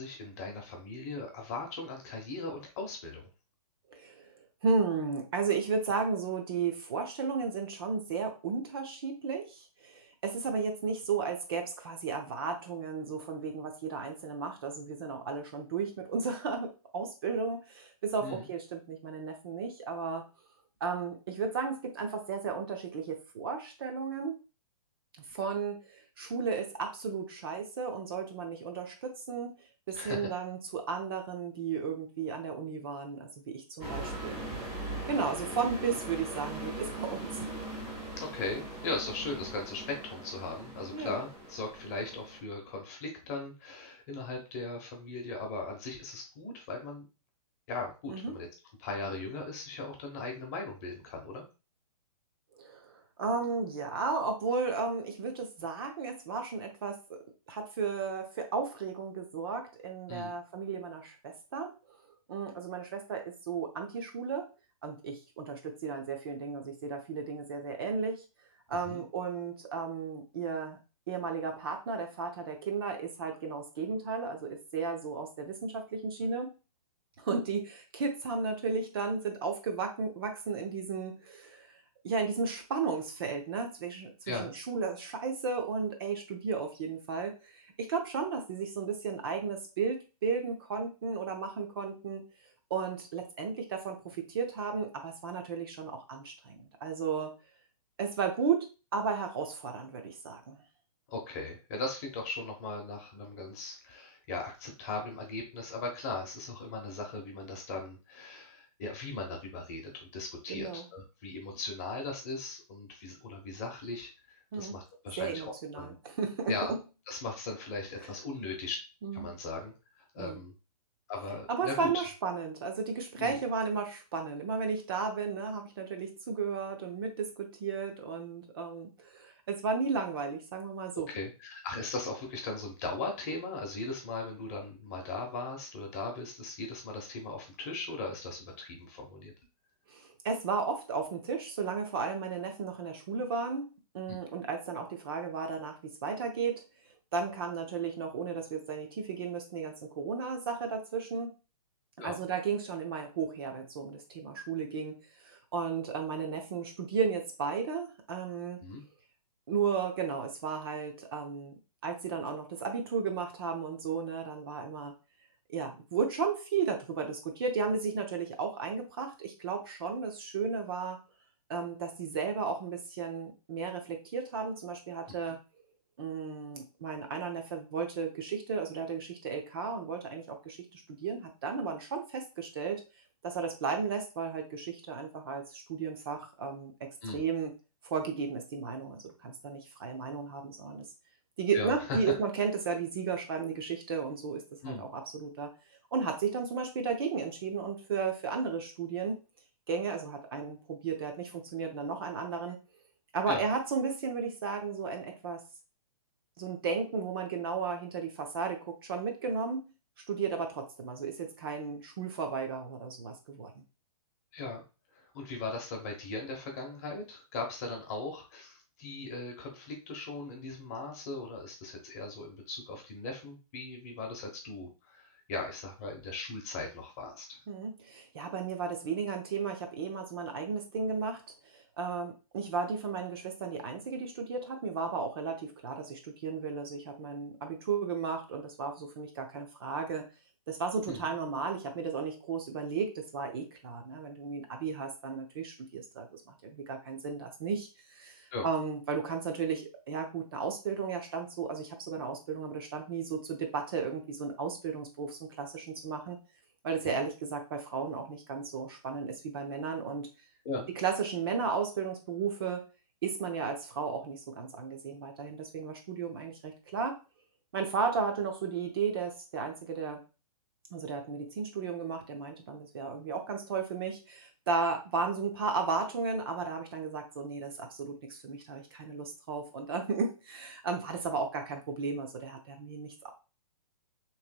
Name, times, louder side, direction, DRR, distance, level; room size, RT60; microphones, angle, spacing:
voice 1, 0.0-3.3 18.2-18.5 29.9-30.3 38.2-47.1 47.7-48.5 48.8-51.4 60.1-60.3 68.9-69.0 84.3-84.5 101.1-115.9 116.5-116.7 117.1-118.8 119.1-119.7 120.1-120.5 121.1-122.0 123.2-123.4 131.1-139.3 152.0-152.2 158.6-158.8 187.0-187.2 191.5-192.1 194.6-194.8 203.3-203.5 214.3-214.6 214.9-227.4 240.9-241.1 248.3-248.5 256.8-257.0 260.4-260.7, left 3 dB, 25° left, 2 dB, 0.9 m, -38 dB
voice 2, 3.9-4.3 4.6-20.2 20.8-24.4 25.3-29.5 29.9-34.4 35.1-37.5 40.9-41.2 48.1-48.4 52.6-57.2 57.5-61.7 62.3-64.5 64.8-68.2 68.7-70.8 71.1-76.5 77.2-81.7 82.0-92.2 92.7-97.3 98.0-100.6 110.5-110.8 114.5-114.8 115.2-116.8 118.0-118.1 119.0-119.3 120.2-120.4 121.5-131.1 139.9-143.7 143.9-146.6 147.1-151.3 152.0-155.0 155.2-158.6 159.5-161.5 161.8-164.9 165.5-171.0 171.5-175.4 176.0-182.8 183.2-187.5 187.8-190.8 191.4-195.5 195.9-199.2 199.7-202.6 203.1-205.4 206.4-209.7 210.1-213.6 227.5-231.2 231.5-240.0 240.5-256.2 256.6-260.1 260.7-262.6 263.0-267.0 267.5-270.0 270.7-283.1, right 5 dB, 40° right, 4 dB, 0.7 m, -34 dB
sound 1, 33.8-42.4, right 1 dB, 20° right, 1.5 m, -40 dB
5.6 x 3.2 x 2.2 m, 0.31 s
hypercardioid pair, 170°, 20 cm